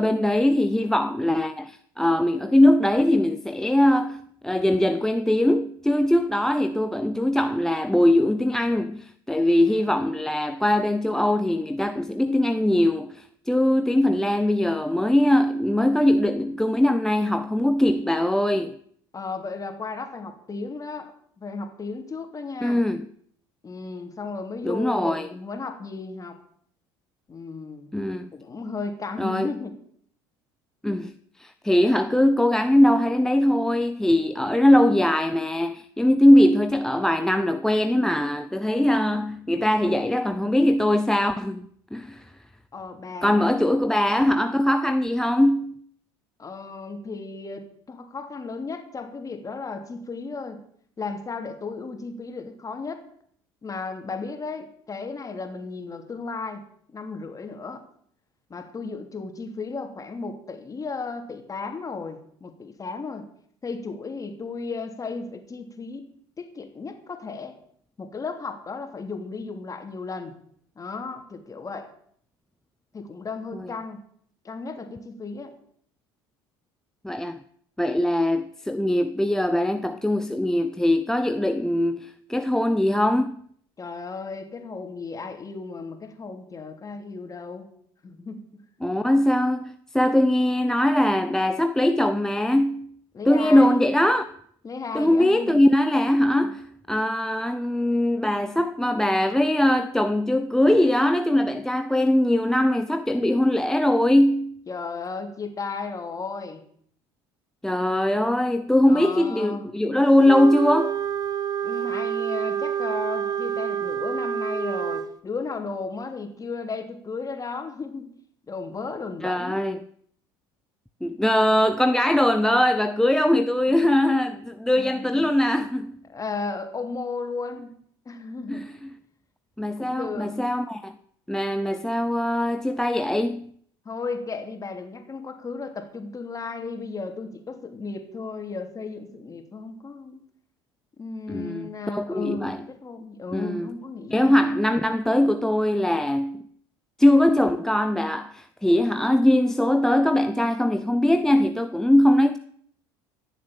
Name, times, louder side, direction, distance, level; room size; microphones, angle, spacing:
voice 1, 0.0-18.8 22.6-23.0 24.6-25.3 27.9-28.3 29.2-29.5 30.8-31.1 31.4-42.2 43.2-45.8 77.0-77.4 77.8-83.4 88.8-92.9 93.3-94.3 94.9-104.6 107.6-111.0 119.2-119.8 121.0-126.0 128.5-128.7 129.6-130.9 131.3-133.5 141.3-142.6 143.3-143.7 144.1-146.5 147.0-152.4, left 1 dB, 5° left, 0.7 m, -21 dB
voice 2, 9.6-10.1 19.1-22.8 23.6-26.4 27.3-27.9 28.3-29.8 42.7-43.7 46.4-50.6 51.0-53.0 53.6-56.6 56.9-57.9 58.5-63.3 63.6-66.1 66.4-67.6 68.0-70.4 70.8-71.9 72.9-74.0 74.4-75.5 83.8-87.7 88.0-88.6 93.1-93.9 94.6-95.6 96.4-96.5 104.7-106.6 108.9-109.7 111.6-118.1 118.5-119.6 123.7-124.1 124.8-125.3 126.1-127.7 128.0-128.7 129.8-130.4 133.8-140.2 141.0-144.5, left 4 dB, 30° left, 3.0 m, -35 dB
Wind instrument woodwind instrument, 110.2-115.1, right 8 dB, 30° right, 1.1 m, -27 dB
15.0 x 7.5 x 9.0 m
hypercardioid pair, 80°, 12 cm